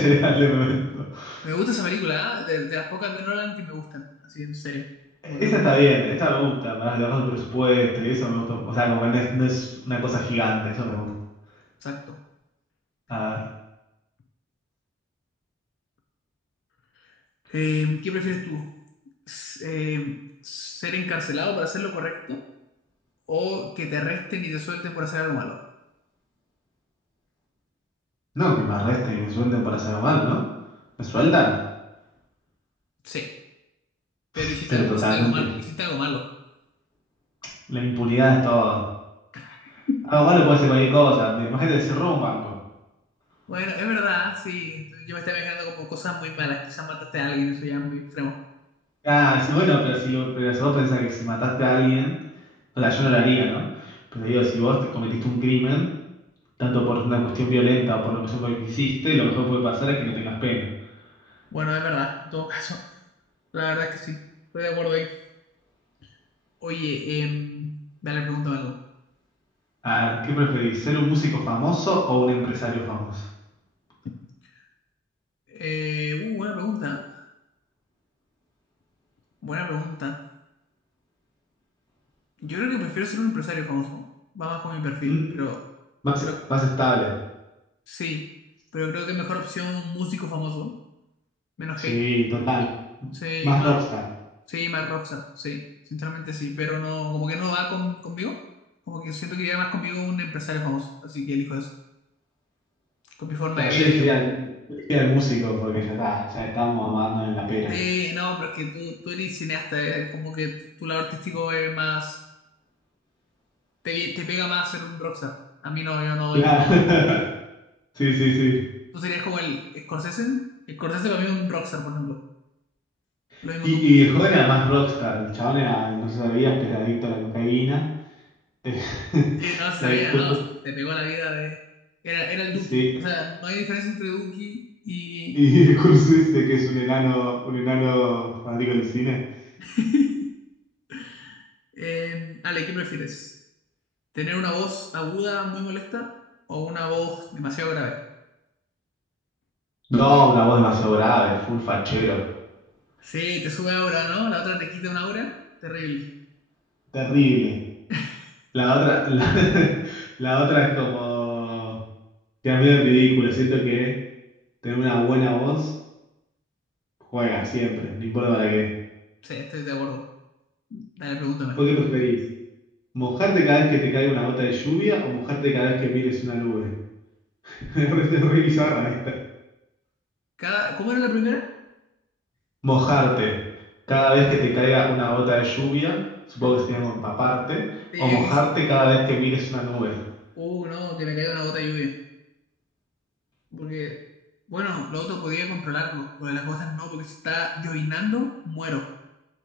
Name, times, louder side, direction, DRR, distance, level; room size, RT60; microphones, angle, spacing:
voice 1, 0.0-1.5 5.2-11.1 13.1-13.4 28.3-30.4 31.0-31.6 34.3-35.5 37.7-38.8 40.1-42.6 49.0-52.2 52.8-55.9 56.6-60.7 69.8-73.3 85.0-85.4 86.0-87.2 91.9-92.7 93.0-93.1 93.4-94.0 103.6-107.7 116.3-117.3 118.0-118.6 123.3-127.9 128.6-130.2 132.7-133.0 135.3-139.2 149.9-152.2 156.9-157.6 158.5-161.8 162.4-164.0 164.6-165.7 167.1-168.7 171.6-172.3 172.9-176.7 177.4-179.2 182.6-183.4 183.9-186.0 186.4-190.0, left 1 dB, 20° left, -4 dB, 1.1 m, -21 dB
voice 2, 1.4-4.8 5.2-5.8 11.8-12.2 17.5-18.7 19.3-22.4 23.3-25.6 33.0-33.3 34.3-36.2 39.3-40.1 43.5-48.4 61.5-62.8 63.5-64.2 64.5-65.1 66.6-67.7 68.0-68.8 74.1-74.2 75.5-77.3 79.4-80.2 82.4-84.1 84.4-85.6 86.2-86.4 87.9-88.3 88.7-90.7 91.6-92.0 93.1-93.8 94.5-95.6 95.9-98.4 98.9-101.7 103.2-104.1 107.7-110.5 110.8-112.2 113.8-115.3 115.6-116.7 118.9-122.2 123.4-123.9 129.4-130.4 130.6-131.6 132.0-135.4 139.6-140.3 140.9-141.5 141.8-143.3 144.1-146.1 146.5-148.0 153.0-155.3 155.6-156.1 157.9-158.3 169.2-170.0 170.7-171.6 180.4-181.5 186.4-186.7 187.9-188.5 190.4-192.0 193.5-194.0 194.5-198.9, left 5 dB, 65° left, 4 dB, 0.3 m, -28 dB
6.8 x 2.3 x 3.2 m, 0.91 s
head